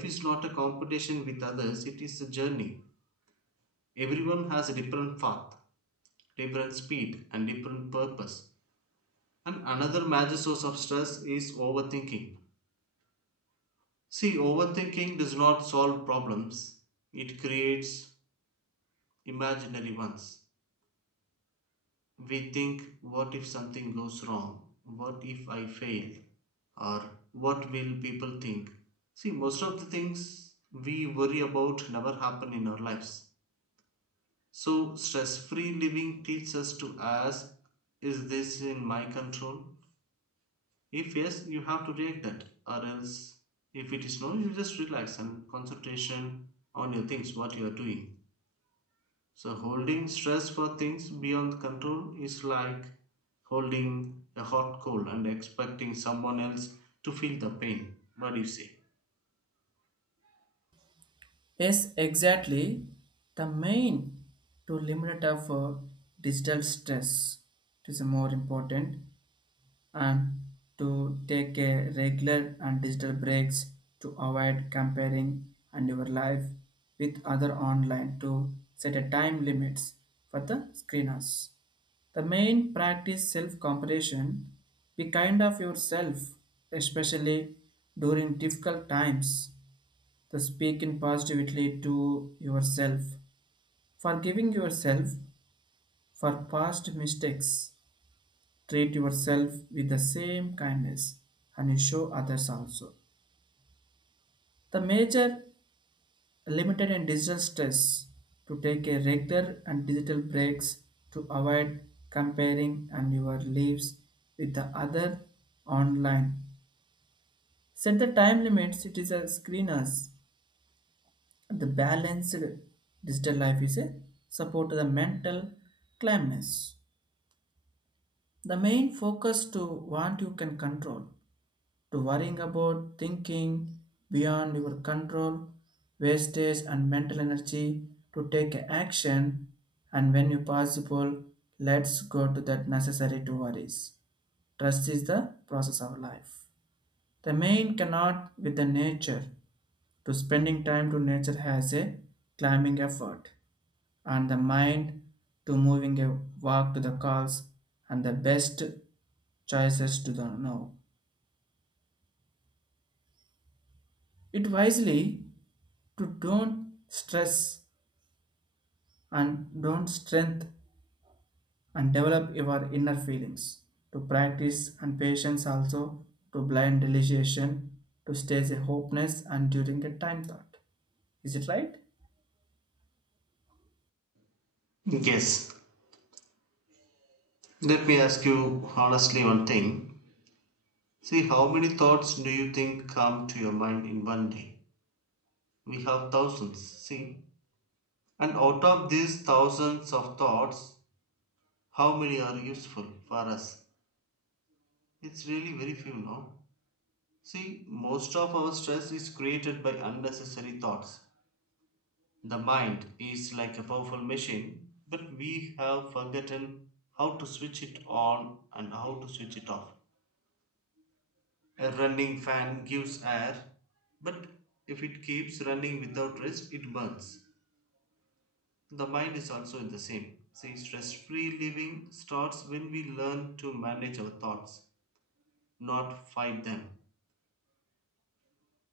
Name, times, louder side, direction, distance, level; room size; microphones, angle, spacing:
voice 1, 0.0-2.7 4.0-5.6 6.4-8.4 9.4-12.3 14.1-16.7 17.1-18.1 19.3-20.4 22.2-24.6 24.9-26.2 26.8-28.7 29.2-33.2 34.5-37.5 38.0-39.7 40.9-43.3 43.7-46.4 46.7-48.1 49.4-52.9 53.5-56.7 57.0-57.9 58.2-58.7 184.8-185.6 187.6-189.9 191.0-194.5 195.7-197.2 198.2-200.7 201.7-203.6 205.0-206.3 207.3-211.0 212.2-214.6 214.9-216.6 217.0-219.7 221.6-223.4 224.0-224.3 224.7-227.2 228.7-234.6 235.6-236.7, right 3 dB, 80° right, 3.0 m, -31 dB
voice 2, 61.6-62.9 63.4-64.2 64.7-67.4 67.9-69.1 69.9-73.8 74.0-75.5 75.7-76.6 77.0-79.9 80.3-81.5 82.1-84.5 85.0-86.3 86.7-87.5 88.0-89.5 90.3-93.2 94.0-95.3 96.2-97.7 98.7-101.1 101.6-102.9 104.7-105.5 106.5-108.1 108.5-110.8 111.1-111.9 112.1-113.9 114.4-115.3 115.7-116.6 117.8-120.1 121.5-122.6 123.0-124.1 124.3-125.5 126.0-126.7 128.4-131.1 131.9-133.8 134.1-135.5 136.0-139.5 139.9-141.2 141.6-143.9 144.6-146.2 147.2-149.3 150.1-152.0 152.4-153.2 154.1-155.0 155.5-157.5 157.9-158.8 159.5-160.7 164.3-165.3 166.0-167.6 169.1-170.5 171.7-173.6 173.9-176.0 176.3-177.8 178.1-180.4 181.2-181.8, right 2 dB, 20° right, 0.6 m, -29 dB
14.5 x 12.0 x 4.3 m
head